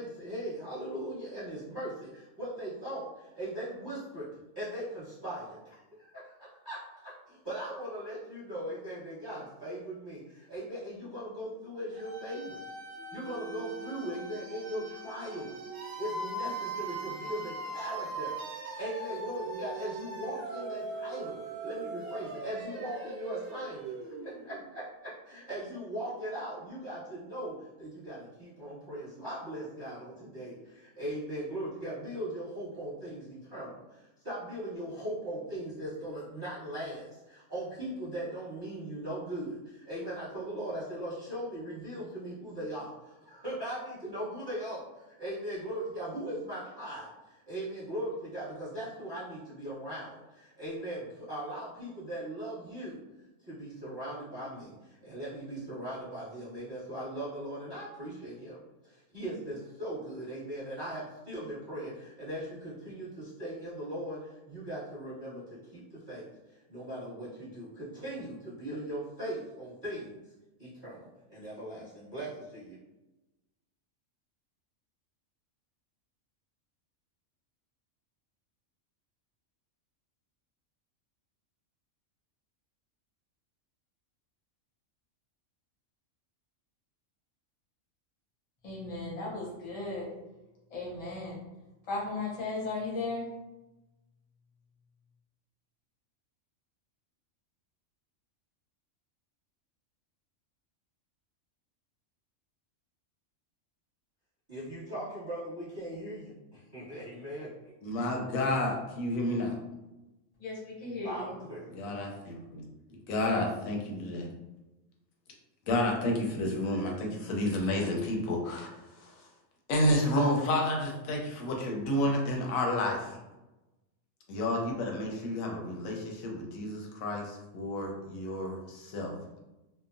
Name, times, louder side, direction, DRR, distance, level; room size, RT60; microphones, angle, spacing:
voice 1, 0.0-4.3 4.5-12.6 13.1-23.9 24.2-53.0 53.5-70.2 70.6-72.8 104.5-107.7 111.0-111.7, right 1 dB, 20° right, -13 dB, 1.0 m, -39 dB
sound 1, 11.9-24.7, right 2 dB, 65° right, 0.8 m, -40 dB
voice 2, 88.6-90.1 90.7-91.4 91.9-93.3 110.4-111.3, left 3 dB, 35° left, -4 dB, 0.7 m, -36 dB
voice 3, 107.8-109.6 111.7-112.6 112.9-114.3 115.7-118.7 119.0-119.1 119.7-123.1 124.3-129.1, left 1 dB, 85° left, 0 dB, 1.0 m, -30 dB
2.8 x 2.1 x 2.5 m, 1.0 s
omnidirectional pair, 1.4 m